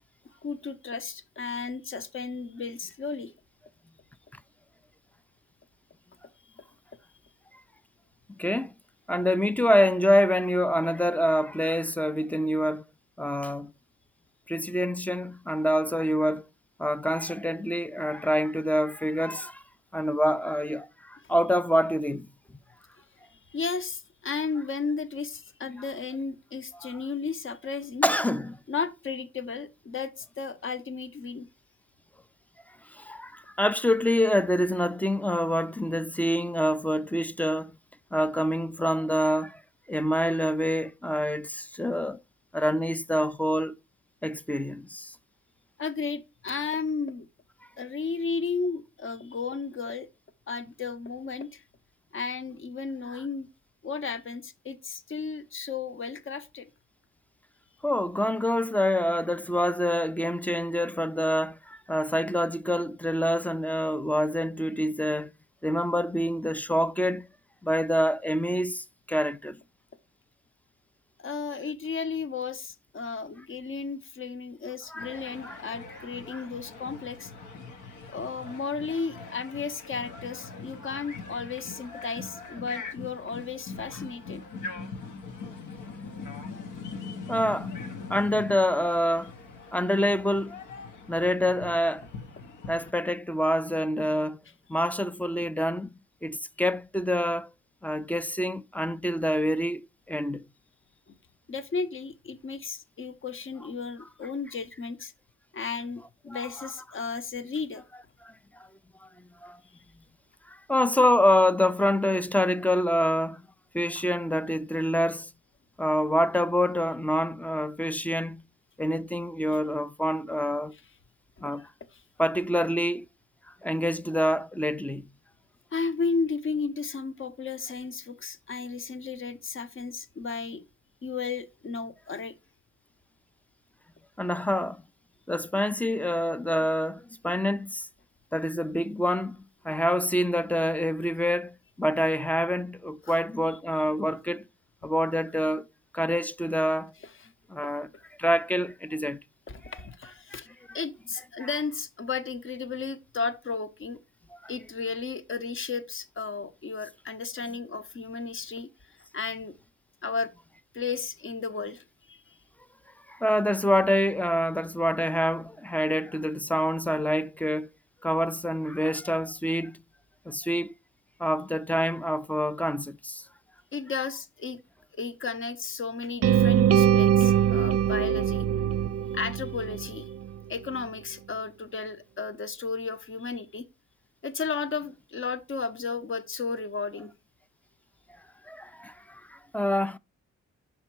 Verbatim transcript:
Who to trust and suspense builds slowly. Okay, and uh, me too. I enjoy when you another uh, place uh, within your uh, presentation and also you are uh, constantly uh, trying to the figures and wa- uh, yeah, out of what you read. Yes, and when the twist at the end is genuinely surprising, not predictable, that's the ultimate win. Absolutely, uh, there is nothing uh, worth in the seeing of a twist uh, uh, coming from the a mile away. Uh, it's uh, run is the whole experience. Agreed. I'm rereading uh, Gone Girl at the moment, and even knowing what happens, it's still so well crafted. Oh, Gone Girls, uh, that was a game changer for the uh, psychological thrillers and uh, wasn't it is uh, remember being the shocked by the Emmy's character. Uh, it really was. Uh, Gillian Flynn is brilliant at creating those complex, uh, morally ambiguous characters. You can't always sympathize, but you're always fascinated. Uh, under the uh, unreliable narrator uh, aspect was and uh, masterfully done. It's kept the uh, guessing until the very end. Definitely, it makes you question your own judgments and biases as a reader. Also, uh, the front historical uh, fiction that is thrillers. Uh, what about uh, non-fiction? Anything you're uh, fond, uh, uh, particularly engaged the lately? I've been dipping into some popular science books. I recently read Sapiens by Yuval Noah Harari. And uh, the spicy, uh, the spinets, that is a big one. I have seen that uh, everywhere, but I haven't quite work, uh, worked about that uh, courage to the uh, tackle it is it. It's dense but incredibly thought provoking. It really reshapes uh, your understanding of human history and our place in the world. Uh, that's what I uh, that's what I have added to the sounds. I like uh, covers and waste of sweet a sweep of the time of uh, concepts. It does, it, it connects so many different disciplines, uh, biology, anthropology, economics, uh, to tell uh, the story of humanity. It's a lot of lot to observe, but so rewarding. Uh,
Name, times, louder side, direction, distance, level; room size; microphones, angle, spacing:
voice 1, 0.4-3.3 23.5-28.0 28.7-31.5 45.8-47.3 47.8-50.1 50.5-51.6 52.1-53.5 53.8-56.7 71.2-77.3 78.1-84.4 101.5-105.1 105.5-107.8 109.7-109.8 113.9-114.0 121.9-122.0 125.7-130.7 131.0-132.3 143.1-143.2 147.2-147.3 149.5-150.5 150.7-154.0 154.5-158.7 159.1-159.5 160.0-160.3 160.7-162.2 173.7-174.6 175.0-178.5 179.1-180.1 180.5-183.6 184.2-187.1, left 5 dB, 40° left, 0.9 m, -33 dB
voice 2, 8.4-8.7 9.1-12.8 13.2-13.7 14.5-16.4 16.8-19.6 19.9-22.3 26.8-26.9 28.0-28.6 32.9-37.7 38.1-39.6 39.9-42.2 42.5-43.7 44.2-45.2 57.8-65.3 65.6-67.3 67.6-69.6 74.9-75.1 75.4-75.6 76.3-76.4 87.3-87.7 88.1-89.3 89.7-90.6 91.1-92.1 92.7-94.4 94.7-97.5 97.8-99.8 100.1-100.4 106.3-106.7 108.2-108.3 109.0-109.1 109.4-109.6 110.5-113.4 113.7-115.3 115.8-118.4 118.8-120.7 121.4-121.7 122.2-123.1 123.6-125.1 134.2-134.8 135.3-137.9 138.3-139.4 139.6-144.4 144.8-145.7 145.9-146.9 147.5-147.9 148.2-149.2 151.4-151.5 163.1-167.7 168.0-169.8 170.3-170.7 171.2-173.3 188.5-190.0, equal, 5° left, 0.4 m, -26 dB
sound 1, 75.0-92.9, left 4 dB, 80° left, 1.1 m, -42 dB
sound 2, 176.2-180.3, right 9 dB, 50° right, 0.5 m, -22 dB
5.7 x 4.4 x 4.5 m
cardioid pair, 65°, 31 cm